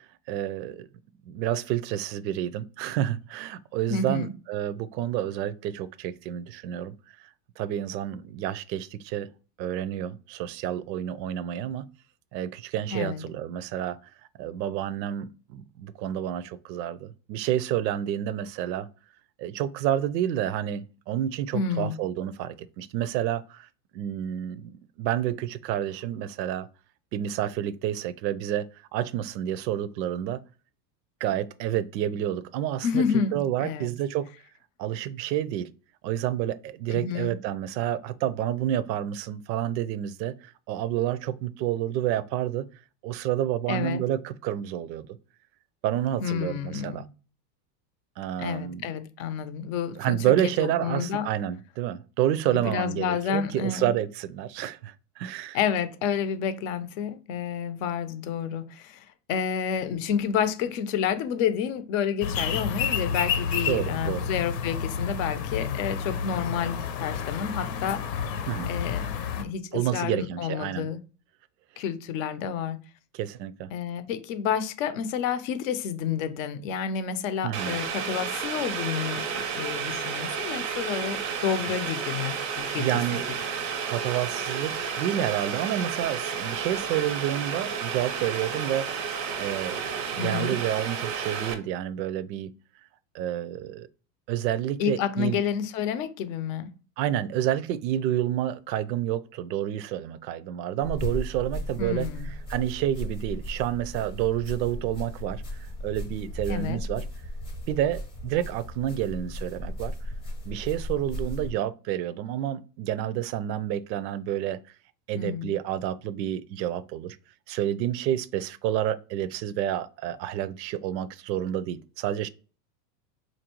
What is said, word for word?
Eee, biraz filtresiz biriydim. O Hı hı. yüzden, eee, bu konuda özellikle çok çektiğimi düşünüyorum. Tabii insan yaş geçtikçe öğreniyor sosyal oyunu oynamayı ama, eee, küçükken şeyi Evet. hatırlıyorum. Mesela, eee, babaannem bu konuda bana çok kızardı. Bir şey söylendiğinde mesela, eee, çok kızardı değil de, hani, onun için çok tuhaf Hımm. olduğunu fark etmiştim. Mesela, ımm, ben ve küçük kardeşim mesela bir misafirlikteysek ve bize "Aç mısın?" diye sorduklarında gayet "Evet." diyebiliyorduk ama aslında kültürel olarak Evet. bizde çok alışık bir şey değil. O yüzden böyle, eee, Hı direkt hı. "Evet." denmesi ha hatta "Bana bunu yapar mısın?" falan dediğimizde o ablalar çok mutlu olurdu ve yapardı. O sırada babaannem Evet. böyle kıpkırmızı oluyordu. Ben onu hatırlıyorum Hımm. mesela. Evet, Emm, evet, anladım. Bu Tü hani, böyle Türkiye şeyler aslında toplumunda Aynen, değil mi? Doğruyu eee, söylememen biraz gerekiyor bazen, ki ısrar eee etsinler. Evet, öyle bir beklenti, eee, vardı, doğru. Eee, çünkü başka kültürlerde bu dediğin böyle geçerli olmayabilir. Belki bir, Doğru, eee, doğru. Kuzey Avrupa ülkesinde belki, eee, çok normal karşılanan hatta, Hı hı. eee, hiç Olması ısrarın gereken bir şey, aynen. olmadığı kültürler de var. Kesinlikle. Eee, peki başka mesela "Filtresizdim." dedin. Yani Hı mesela, hı. eee, patavatsız olduğunu, eee, düşünüyorsun yoksa böyle dobra gibi mi bu Yani, filtresizlik? patavatsızlık değil herhâlde ama mesela s bir şey sorulduğunda cevap veriyordum ve, eee, Hı genelde hı. cevabım çok şey değildi, yani, böyle bir, eee, İlk özellikle aklına iyi geleni söylemek gibi mi? Aynen, özellikle iyi duyulma kaygım yoktu. Doğruyu söyleme kaygım vardı ama doğruyu söylemek de böyle, Hımm. hani, şey gibi değil. Şu an mesela "doğrucu Davut olmak" var. Öyle bir terimimiz Evet. var. Bir de direkt aklına geleni söylemek var. Bir şey sorulduğunda cevap veriyordum ama genelde senden beklenen böyle edepli, Hımm. adaplı bir cevap olur. Söylediğim şey spesifik olarak edepsiz veya, eee, ahlak dışı olmak zorunda değil. Sadece ş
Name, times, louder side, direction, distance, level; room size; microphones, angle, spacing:
voice 1, 0.3-0.9 1.3-6.9 7.6-9.3 9.6-11.9 12.3-14.0 14.4-18.9 19.4-23.7 23.9-26.7 27.1-30.4 31.2-34.3 34.8-35.7 36.0-42.7 43.0-45.1 45.8-47.0 48.2-48.9 50.0-55.6 63.6-64.3 68.5-68.7 69.7-70.9 73.1-73.7 77.4-77.8 82.8-83.4 83.9-88.9 89.4-92.5 93.1-93.9 94.3-95.4 97.0-102.1 102.5-107.0 107.7-109.9 110.5-114.6 115.1-117.2 117.5-122.3, right 11 dB, 90° right, 0.6 m, -29 dB
voice 2, 3.9-4.3 12.9-13.3 21.5-22.0 32.8-33.9 36.9-37.4 43.7-44.0 46.2-47.0 48.4-51.3 52.5-53.9 55.5-68.0 68.6-71.0 71.8-72.8 73.7-83.2 90.2-90.6 94.8-96.7 101.8-102.3 106.5-106.8 115.1-115.5, left 7 dB, 55° left, 0.6 m, -30 dB
sound 1, 62.2-69.4, left 7 dB, 90° left, 0.9 m, -30 dB
Boiling, 77.5-91.5, right 6 dB, 35° right, 0.4 m, -32 dB
sound 2, 100.8-111.5, left 1 dB, 10° left, 0.7 m, -36 dB
4.3 x 2.6 x 2.9 m
supercardioid pair, 150°, 49 cm